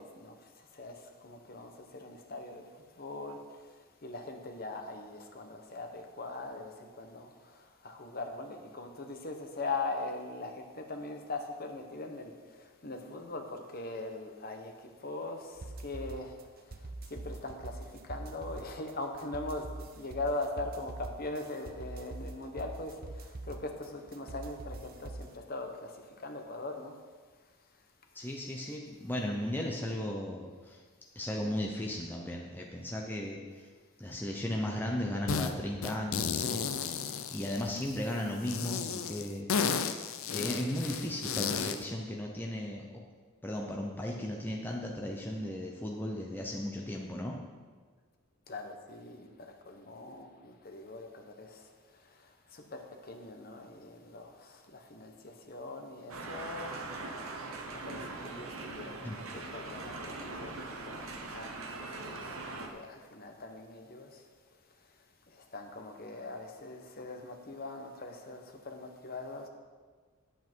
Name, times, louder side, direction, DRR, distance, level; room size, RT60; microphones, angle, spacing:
voice 1, 0.0-2.6 3.0-16.4 16.7-19.7 20.0-26.9 48.5-51.6 52.0-56.8 57.7-64.2 65.3-69.5, left 2 dB, 45° left, 4 dB, 1.1 m, -41 dB
sound 1, 15.6-25.4, right 2 dB, 45° right, 0.5 m, -45 dB
voice 2, 28.1-30.8 31.2-33.7 34.0-39.9 40.3-43.0 43.4-47.4 59.0-59.2, left 1 dB, 10° left, -1 dB, 0.7 m, -36 dB
sound 2, 35.3-35.5 35.8-38.0 38.5-41.8, left 6 dB, 70° left, 0.6 m, -33 dB
sound 3, 56.1-62.7, right 3 dB, 75° right, 1.0 m, -41 dB
10.0 x 8.4 x 4.6 m, 1.5 s
head